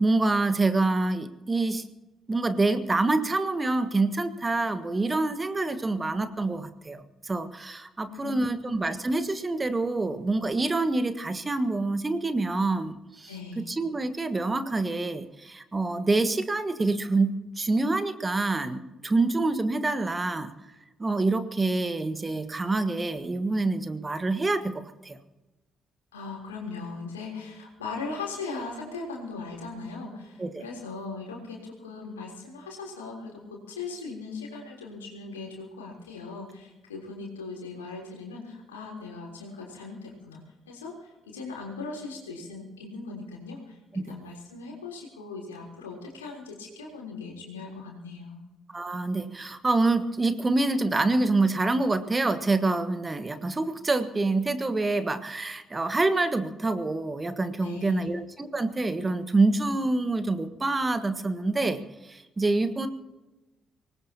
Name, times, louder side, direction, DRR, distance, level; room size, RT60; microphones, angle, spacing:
voice 1, 0.0-1.9 2.3-13.3 13.6-20.5 21.0-25.2 30.4-30.6 43.9-44.2 48.7-62.9, right 2 dB, 25° right, 10 dB, 1.5 m, -26 dB
voice 2, 8.0-8.7 13.3-13.7 26.1-40.4 40.7-48.4 57.6-58.1, left 4 dB, 80° left, -1 dB, 3.7 m, -39 dB
25.0 x 19.5 x 3.0 m, 1.1 s
figure-of-eight pair, 40°, 0 cm